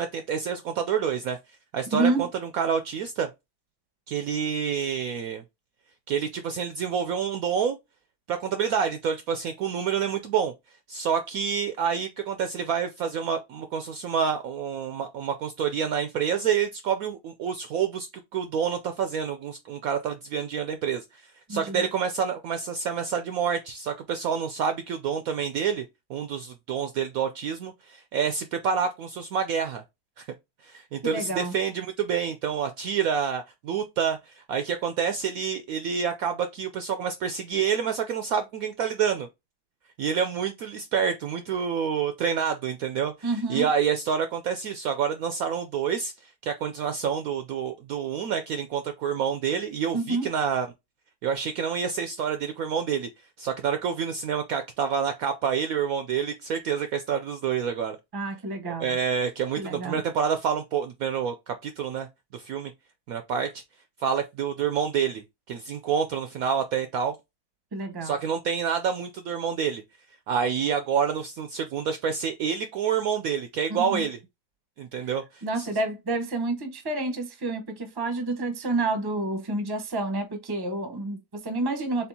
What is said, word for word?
ter, esse é o Contador dois, né? A história Uhum. conta de um cara autista que ele, que ele, tipo assim, ele desenvolveu um dom pra contabilidade. Então, tipo assim, com o número ele é muito bom. Só que aí o que acontece? Ele vai fazer uma, uma como se fosse uma, uma, uma consultoria na empresa e ele descobre o- os roubos que, que o dono tá fazendo. Alguns, um cara tava desviando dinheiro da empresa. Só que daí ele Uhum. começa, a- começa a ser ameaçado de morte. Só que o pessoal não sabe que o dom também dele, um dos dons dele do autismo, é se preparar como se fosse uma guerra. Que Então ele se legal. defende muito bem, então atira, luta. Aí o que acontece? Ele, ele acaba que o pessoal começa a perseguir ele, mas só que não sabe com quem que tá lidando. E ele é muito esperto, muito treinado, entendeu? E Uhum. aí a história acontece isso. Agora lançaram o dois, que é a continuação do, do, do um, né? Que ele encontra com o irmão dele. E eu vi que Uhum. na. Eu achei que não ia ser a história dele com o irmão dele. Só que na hora que eu vi no cinema que, que tava na capa ele e o irmão dele, com certeza que é a história dos dois agora. Ah, que legal. É, que é Que muito. Na primeira legal. temporada fala um pouco, no primeiro capítulo, né, do filme, primeira parte, fala do, do irmão dele, que eles se encontram no final até e tal. Que Só legal. que não tem nada muito do irmão dele. Aí agora no, no segundo acho que vai ser ele com o irmão dele, que é igual Uhum. ele. Entendeu? Nossa, deve, deve ser muito diferente esse filme, porque foge do tradicional do filme de ação, né? Porque o- você não imagina uma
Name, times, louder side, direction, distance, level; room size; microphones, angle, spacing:
voice 1, 0.0-1.4 1.7-3.3 4.1-5.4 6.1-7.8 8.3-10.5 10.9-25.8 26.1-29.8 30.2-30.3 30.6-39.3 40.0-50.7 51.2-53.1 53.4-58.0 58.8-62.1 62.3-62.7 63.1-63.6 64.0-65.2 65.5-67.1 68.0-69.8 70.3-74.2 74.8-75.7, right 7 dB, 70° right, 0.8 m, -28 dB
voice 2, 1.9-2.2 21.5-21.8 31.0-31.6 43.2-43.7 49.9-50.3 58.1-59.0 59.6-60.0 67.7-68.1 73.7-74.0 75.4-82.1, right 2 dB, 20° right, 0.7 m, -29 dB
4.3 x 3.9 x 2.7 m
omnidirectional pair, 1.9 m